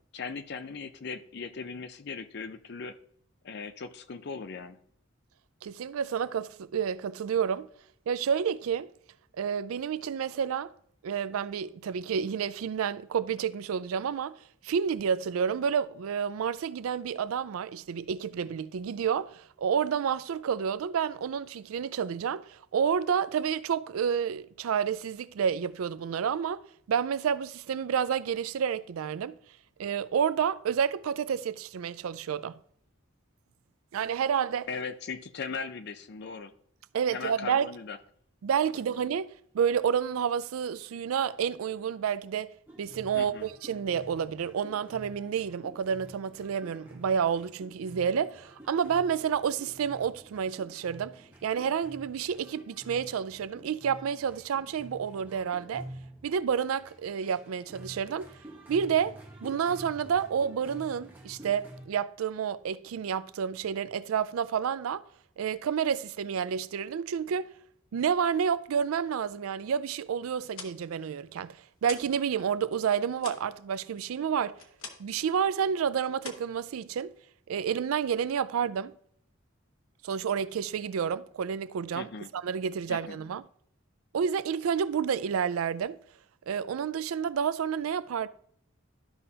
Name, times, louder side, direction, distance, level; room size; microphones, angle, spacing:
voice 1, 0.1-2.9 3.4-4.8 34.7-36.5 37.1-38.0 38.9-39.0 43.1-43.5 81.9-82.3 82.9-83.2, left 5 dB, 50° left, 0.5 m, -38 dB
voice 2, 5.6-7.7 8.1-8.9 9.4-10.7 11.0-14.4 14.6-26.6 26.9-29.3 29.8-32.6 33.9-34.7 36.9-37.7 38.4-42.5 42.8-55.9 56.2-58.3 58.7-65.0 65.4-67.5 67.9-74.6 75.0-77.1 77.5-78.9 80.0-83.4 84.1-86.0 86.5-88.3, right 7 dB, 90° right, 0.4 m, -30 dB
sound 1, 42.7-61.9, right 1 dB, 10° right, 1.3 m, -49 dB
sound 2, 70.3-72.2 72.5-75.2 75.5-75.8 76.2-77.3, left 5 dB, 90° left, 1.1 m, -45 dB
12.5 x 5.4 x 2.8 m
head